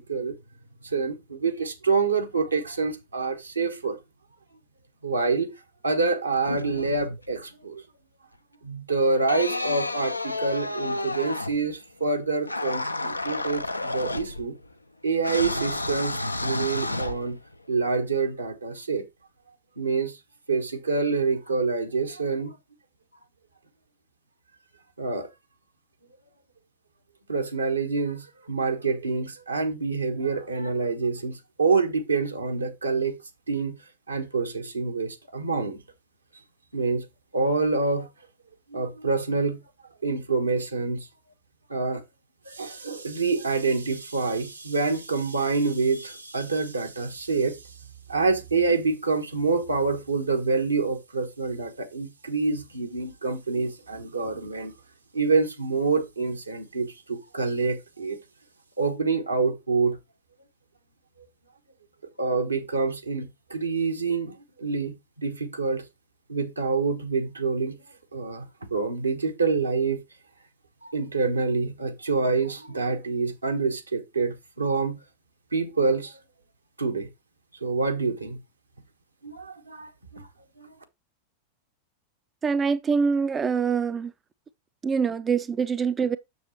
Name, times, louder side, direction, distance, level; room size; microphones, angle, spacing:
voice 1, 0.8-4.0 5.0-5.5 5.8-7.8 8.6-14.5 15.0-17.4 17.7-19.1 19.8-20.2 20.5-22.5 25.0-25.3 27.3-33.2 33.5-33.7 34.1-35.8 36.7-37.1 37.3-38.1 38.7-39.6 40.0-41.1 41.7-42.0 42.4-47.7 48.1-54.7 55.1-58.2 58.8-60.0 62.2-65.8 66.3-67.8 68.1-70.0 70.8-75.0 75.5-76.2 76.8-77.1 77.6-78.4 79.2-80.3 80.6-80.7, right 4 dB, 80° right, 1.3 m, -27 dB
Large monster breathing growls and screeches, 6.4-7.4 9.1-11.7 12.5-14.7 15.2-17.5, left 2 dB, 85° left, 0.5 m, -31 dB
voice 2, 82.4-84.1 84.8-86.2, right 5 dB, 20° right, 0.4 m, -24 dB
7.0 x 6.8 x 3.0 m
figure-of-eight pair, 90°, 0 cm